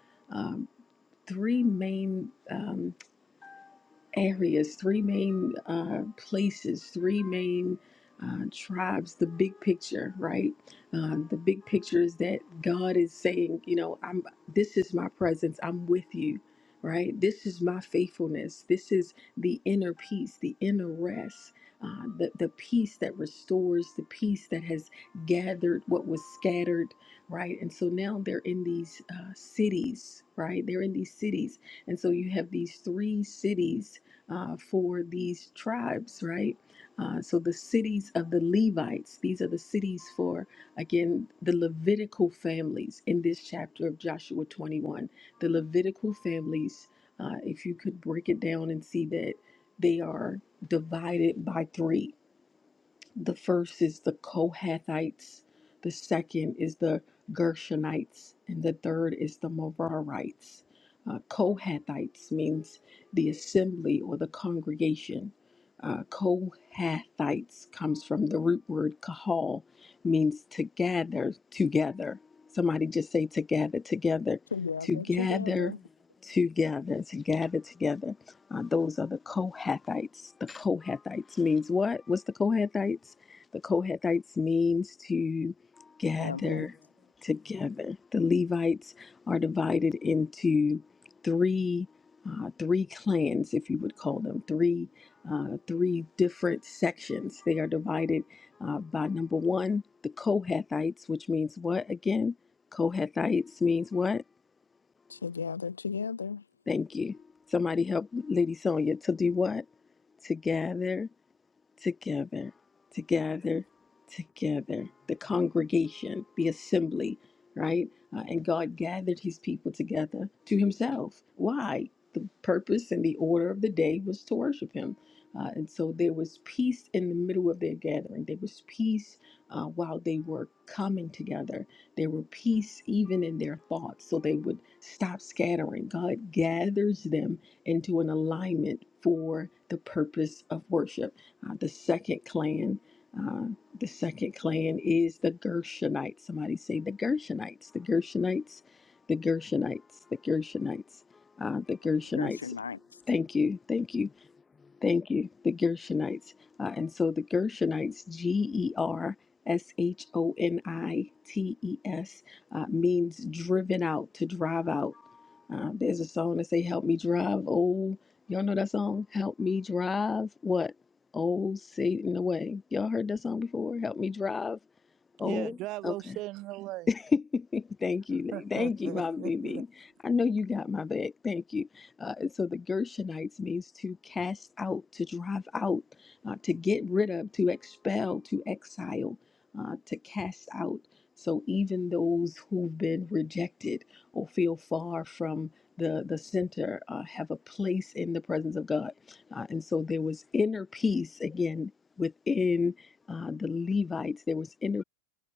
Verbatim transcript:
um, three main um, areas, three main uh, places, three main uh, tribes, the big picture, right? Uh, the big picture is that God is saying, you know, I'm, this is my presence. I'm with you, right? This is my faithfulness. This is the inner peace, the inner rest, uh, the, the peace that restores, the peace that has gathered what was scattered, right? And so now they're in these uh, cities, right? They're in these cities. And so you have these three cities uh, for these tribes, right? Uh, so the cities of the Levites, these are the cities for, again, the Levitical families in this chapter of Joshua twenty-one. The Levitical families, uh, if you could break it down and see that they are divided by three. The first is the Kohathites, the second is the Gershonites, and the third is the Merarites. Uh, Kohathites means the assembly or the congregation. Uh, Kohathites comes from the root word kahal, means to gather together. Somebody just say to gather together. Together, to gather together, to gather together. Uh, those are the Kohathites. The Kohathites means what? What's the Kohathites? The Kohathites means to gather together. The Levites are divided into three uh, three clans, if you would call them, three uh, three different sections. They are divided uh, by number one, the Kohathites, which means what again? Kohathites means what? To gather together. Thank you. Somebody help Lady Sonia to do what? To gather together, to gather together. The congregation, the assembly, right? Uh, and God gathered his people together to himself. Why? The purpose and the order of the day was to worship him. Uh, and so there was peace in the middle of their gathering. There was peace uh, while they were coming together. There were peace even in their thoughts, so they would stop scattering. God gathers them into an alignment for the purpose of worship. Uh, the second clan, uh, the second clan is the Gershonites. Somebody say the Gershonites, the Gershonites, the Gershonites, the Gershonites, uh, the Gershonites. Thank you, thank you. Thank you, the Gershonites. Uh, and so the Gershonites, G E R S H O N I T E S, uh, means driven out, to drive out. Uh, there's a song that say, help me drive. Oh, y'all know that song? Help me drive what? Oh, Satan away. Y'all heard that song before? Help me drive. Oh, yeah, drive okay. Oh, Satan away. Thank you. Thank you, Mama Baby. I know you got my back. Thank you. Uh, and so the Gershonites means to cast out, to drive out, uh, to get rid of, to expel, to exile, uh, to cast out. So even those who've been rejected or feel far from the, the center uh, have a place in the presence of God. Uh, and so there was inner peace, again, within uh, the Levites. There was inner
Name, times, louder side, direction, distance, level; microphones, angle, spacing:
voice 1, 1.3-2.9 4.2-6.0 6.3-7.8 8.2-10.5 10.9-14.2 14.6-14.7 14.9-16.4 16.8-17.3 17.6-19.0 19.4-21.3 21.8-23.8 24.2-24.8 25.2-26.9 27.3-27.6 27.8-28.8 29.1-29.2 29.6-29.9 30.4-31.5 31.9-33.8 34.3-35.3 35.7-36.5 37.0-39.0 39.2-39.5 39.8-40.4 40.9-45.1 45.4-46.7 47.2-47.7 48.1-49.3 49.8-50.4 50.7-52.1 53.5-53.9 54.3-55.1 56.1-57.0 57.4-58.0 58.5-60.3 61.1-62.6 63.1-64.2 64.4-65.2 65.8-66.5 66.8-67.4 67.8-68.9 69.3-69.6 70.0-70.3 70.6-72.1 72.6-74.4 74.9-75.7 76.3-78.1 78.5-80.1 80.5-83.0 83.7-84.8 85.1-85.5 86.0-86.7 87.3-88.8 89.3-90.8 91.3-91.8 92.3-94.9 95.3-98.2 98.6-99.8 100.2-102.3 102.8-104.2 106.7-107.1 107.5-109.6 110.5-111.1 112.1-112.5 113.1-113.6 114.4-114.8 115.3-117.1 117.6-117.9 118.1-119.6 119.9-121.1 121.4-121.9 122.2-124.9 125.3-126.3 126.6-128.0 128.8-129.0 129.5-130.4 130.8-131.6 132.0-134.6 135.0-137.4 137.7-138.8 139.0-139.5 140.0-141.1 141.5-142.8 143.2-143.5 144.0-147.5 147.9-148.4 149.1-149.7 150.3-150.8 151.4-152.4 153.1-154.1 154.8-156.2 156.6-157.9 158.2-159.1 159.5-161.0 161.4-162.0 162.5-164.0 164.4-164.9 165.5-167.9 168.3-170.7 171.2-174.6 175.2-175.5 175.8-175.9 177.1-177.2 177.5-179.7 180.0-181.6 182.0-184.8 185.1-185.8 186.3-187.6 187.8-189.1 189.6-189.8 190.2-190.8 191.3-193.8 194.2-195.5 195.8-197.2 197.6-198.9 199.4-201.7 202.0-202.7 203.1-204.8, left 5 dB, 15° left, 0.6 m, -29 dB
voice 2, 74.5-75.8 86.2-86.7 105.1-106.5 152.1-153.0, left 6 dB, 75° left, 0.3 m, -35 dB
voice 3, 175.2-176.9 178.3-179.6, right 18 dB, 40° right, 4.5 m, -38 dB
figure-of-eight pair, 90°, 0 cm